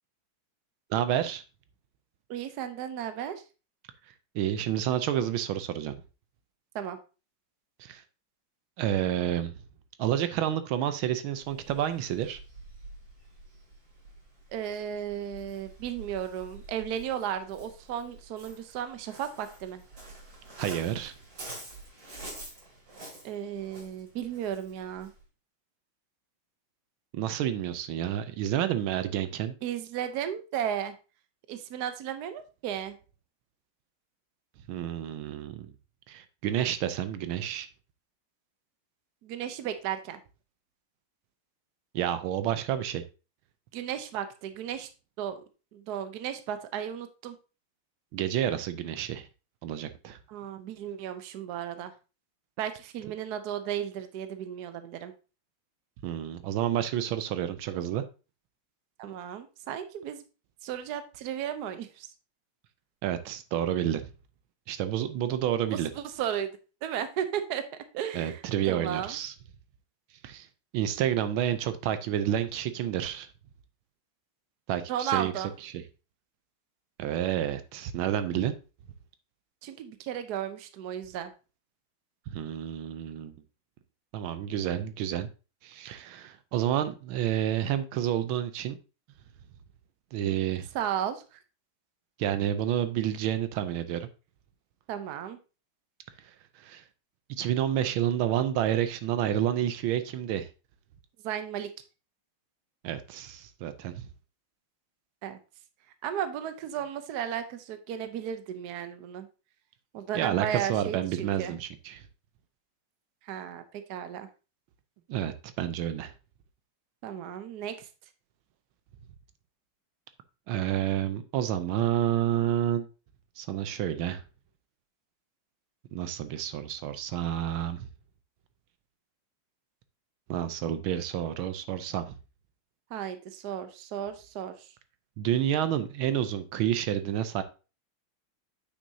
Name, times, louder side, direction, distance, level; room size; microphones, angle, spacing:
voice 1, 0.9-1.4 4.3-5.9 7.8-8.0 8.8-9.5 10.0-12.4 20.6-21.1 27.1-29.5 34.7-35.7 36.1-37.7 41.9-43.0 48.1-49.3 49.6-50.2 56.0-58.0 63.0-64.0 64.7-65.9 68.1-69.3 70.2-70.5 70.7-73.3 74.7-75.3 75.6-75.8 77.0-78.5 82.3-83.3 84.1-85.3 85.6-88.8 90.1-90.7 92.2-94.1 96.6-96.8 97.4-100.5 102.8-104.1 110.1-112.0 115.1-116.1 120.5-122.9 123.4-124.2 125.9-127.9 130.3-132.2 135.2-137.4, right 11 dB, 85° right, 1.5 m, -29 dB
voice 2, 2.3-3.4 6.7-7.0 14.5-19.8 23.2-25.1 29.6-31.0 31.5-33.0 39.2-40.2 43.7-44.9 45.2-45.4 45.7-47.4 50.3-51.9 52.6-55.1 59.0-60.2 60.6-62.1 65.7-66.5 66.8-67.6 67.9-69.2 74.9-75.5 79.6-81.3 90.7-91.4 94.9-95.4 101.2-101.7 105.2-105.4 106.0-109.3 109.9-111.5 113.2-113.6 113.9-114.3 117.0-117.9 132.9-134.7, right 9 dB, 65° right, 1.2 m, -34 dB
Waves surf, 11.4-25.2, right 2 dB, 45° right, 3.0 m, -48 dB
8.2 x 6.1 x 2.7 m
omnidirectional pair, 2.2 m